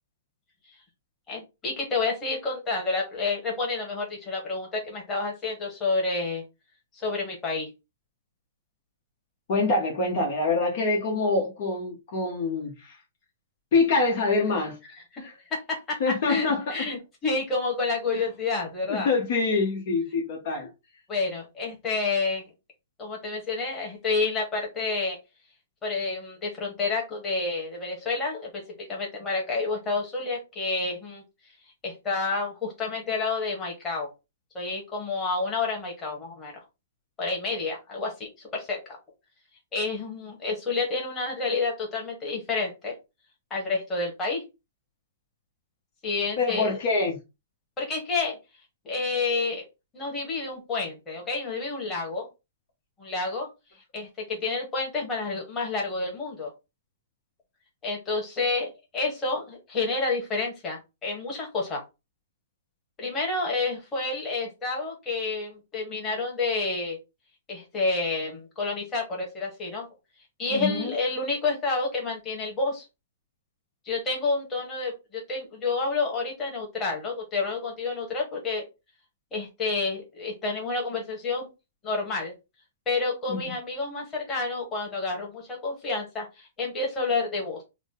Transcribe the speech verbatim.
Eh, Vicky, te voy a seguir contando, la- eh, respondiendo, mejor dicho, la pregunta que me estabas haciendo sobre, sobre mi país. Cuéntame, cuéntame. La verdad quedé como con, con pica de saber más. Sí, como con la curiosidad, ¿verdad? Sí, sí, sí, total. Bueno, este, como te mencioné, estoy en la parte fre- de frontera co- de, de Venezuela, específicamente en Maracaibo, estado Zulia, que es, mm, está justamente al lado de Maicao. Estoy como a una hora de Maicao, más o menos, hora y media, algo así, súper cerca. Es, mm, el Zulia tiene una realidad totalmente diferente al resto del país. Si bien ¿Pero por se- qué? porque es que eh, nos divide un puente, ¿ok? Nos divide un lago, un lago este, que tiene el puente más largo, más largo del mundo. Entonces, eso genera diferencia en muchas cosas. Primero, eh, fue el estado que terminaron de este, colonizar, por decir así, ¿no? Y es el, Ujú. el único estado que mantiene el voz. Yo tengo un tono de, yo tengo, yo hablo ahorita neutral, ¿no? Estoy hablando contigo neutral porque este, es- tenemos una conversación normal. Pero con mis Ujú. amigos más cercanos, cuando agarro mucha confianza, empiezo a hablar de vos.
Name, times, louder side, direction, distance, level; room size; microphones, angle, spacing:
voice 1, 1.3-6.4 6.9-7.7 15.2-16.0 16.3-19.1 21.1-22.5 23.0-25.2 25.8-31.2 31.8-34.1 34.5-36.6 37.2-39.0 39.7-42.9 43.5-44.4 46.0-46.8 47.8-48.4 48.8-49.6 49.9-52.3 53.0-53.5 53.9-56.5 57.8-61.8 63.0-67.0 67.5-69.9 70.4-72.8 73.8-78.6 79.3-81.5 81.8-82.3 82.8-87.6, left 3 dB, 20° left, 1.5 m, -29 dB
voice 2, 9.5-13.0 13.7-14.8 15.2-15.3 16.0-16.8 18.9-20.7 46.4-47.2 70.5-70.9 83.3-83.4, left 3 dB, 50° left, 1.1 m, -25 dB
3.7 x 2.1 x 3.6 m
hypercardioid pair, 150°, 0 cm